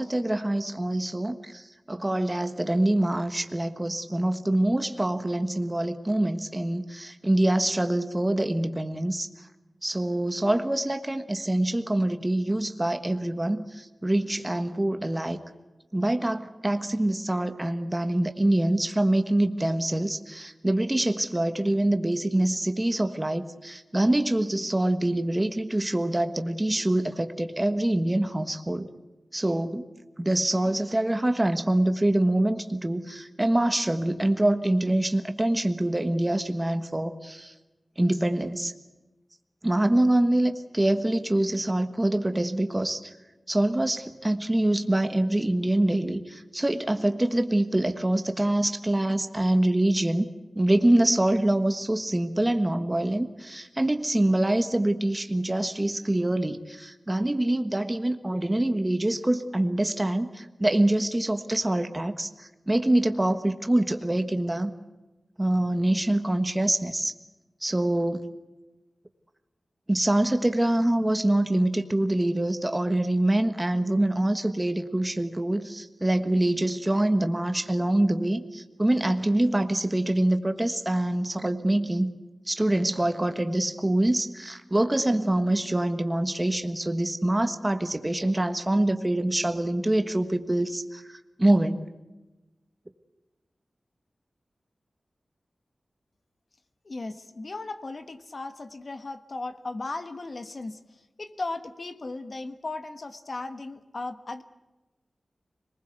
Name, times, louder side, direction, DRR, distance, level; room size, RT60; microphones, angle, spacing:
voice 1, 0.0-9.3 9.8-15.4 15.9-28.9 29.3-29.8 30.2-37.5 38.0-38.7 39.6-43.1 43.5-50.3 50.6-64.7 65.4-67.1 67.6-68.2 69.9-82.1 82.5-91.8, right 1 dB, 20° right, 7 dB, 1.3 m, -25 dB
voice 2, 96.8-100.8 101.2-104.4, left 2 dB, 50° left, 8 dB, 1.4 m, -36 dB
25.5 x 20.0 x 8.1 m, 1.1 s
wide cardioid pair, 100°, 0 cm